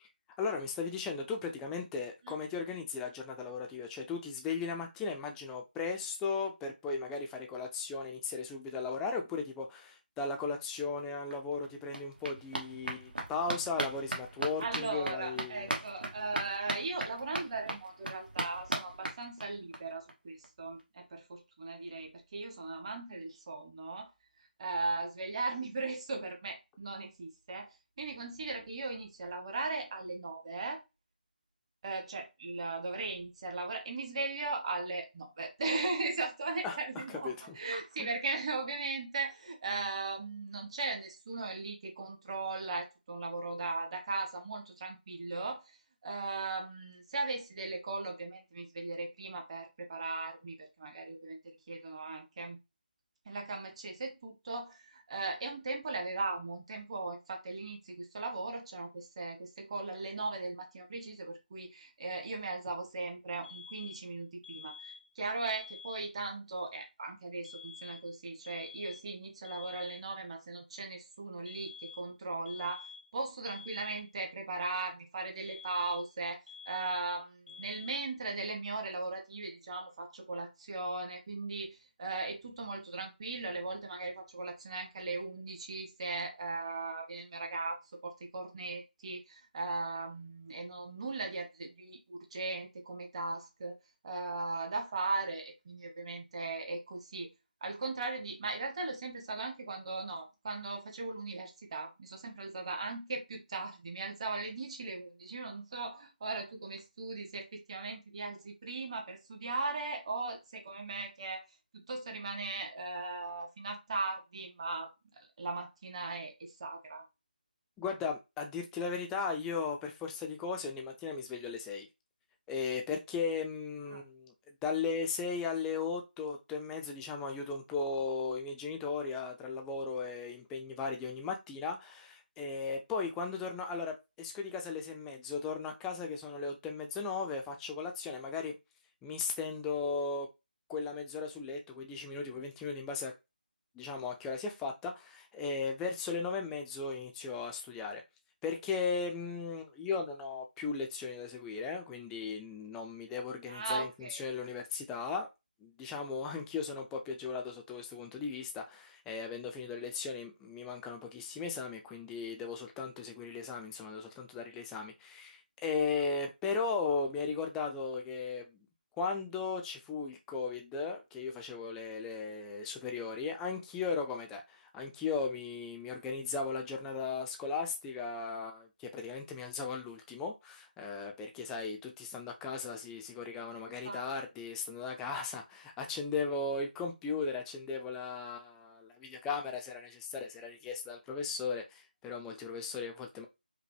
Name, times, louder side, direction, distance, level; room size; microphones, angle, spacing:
voice 1, 0.4-15.7 36.6-37.6 38.0-38.1 117.8-121.9 122.5-138.6 139.0-140.3 140.7-143.1 143.8-148.0 148.4-155.3 155.6-168.7 169.0-193.3, left 4 dB, 5° left, 0.4 m, -37 dB
sound 1, 11.0-11.1 11.3-19.8 20.1-20.2 20.4-20.5 20.8-20.9, right 2 dB, 85° right, 1.2 m, -39 dB
voice 2, 14.6-24.1 24.6-30.8 31.8-45.6 46.0-52.6 53.2-72.8 73.1-76.4 76.7-93.7 94.0-97.3 97.6-111.4 111.7-114.9 115.4-117.0 123.9-124.0 142.3-142.4 153.5-154.2 183.8-184.1, right 3 dB, 40° right, 1.2 m, -38 dB
sound 2, 63.4-64.1 64.4-65.1 65.4-66.1 67.4-68.1 68.4-69.1 69.4-70.1 71.5-72.1 72.5-73.1 73.5-74.1 75.5-76.1 76.5-77.1 77.5-78.1, left 5 dB, 85° left, 0.8 m, -49 dB
5.1 x 2.1 x 3.3 m
figure-of-eight pair, 160°, 5 cm